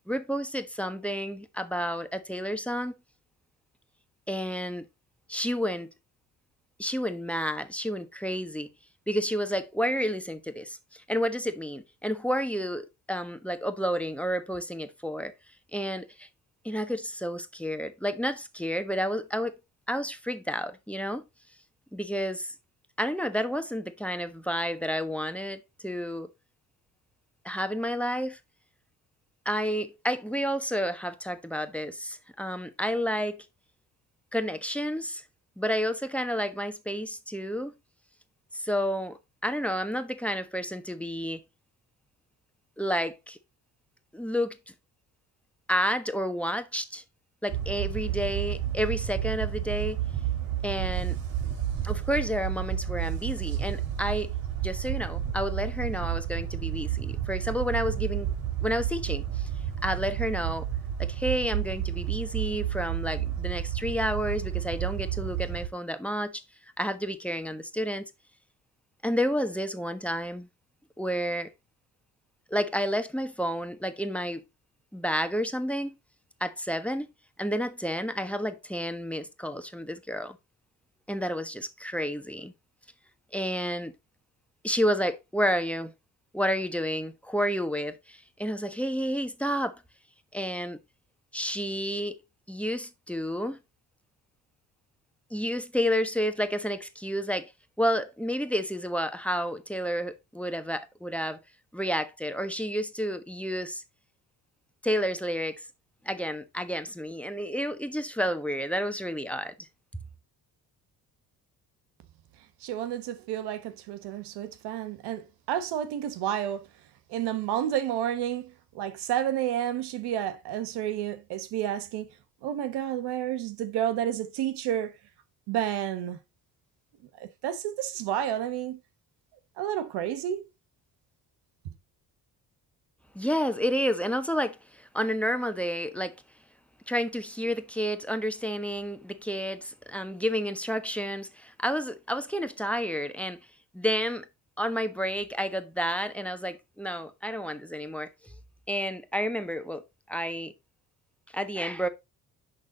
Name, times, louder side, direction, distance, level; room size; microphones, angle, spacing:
voice 1, 0.1-2.9 4.3-4.8 5.3-5.9 6.8-8.7 9.1-15.3 15.7-16.3 16.6-19.6 19.9-21.2 21.9-22.5 23.0-26.3 27.4-28.4 29.4-33.4 34.3-35.2 35.6-37.7 38.5-39.2 39.4-41.4 42.8-43.4 44.1-44.5 45.7-47.0 47.4-50.0 50.6-51.2 51.8-54.4 54.6-58.3 58.6-59.5 59.8-60.7 61.0-66.4 66.8-68.0 69.0-70.5 71.0-71.5 72.5-74.4 74.9-75.9 76.4-77.1 77.4-80.4 81.1-82.5 83.3-83.9 84.6-85.9 86.3-89.8 90.3-90.8 91.3-92.2 92.5-93.6 95.3-97.5 97.8-101.4 101.7-103.8 104.8-105.6 106.0-109.7 133.1-136.1 136.9-143.4 143.7-144.3 144.6-148.3 148.7-149.8 150.1-150.5 151.3-151.9, equal, 5° left, 1.2 m, -30 dB
sound 1, 47.5-65.7, right 10 dB, 60° right, 4.3 m, -31 dB
voice 2, 112.6-116.6 117.1-122.1 122.4-124.9 125.5-126.2 127.2-128.8 129.6-130.4, right 11 dB, 85° right, 1.2 m, -30 dB
10.5 x 4.1 x 3.9 m
supercardioid pair, 75°, 39 cm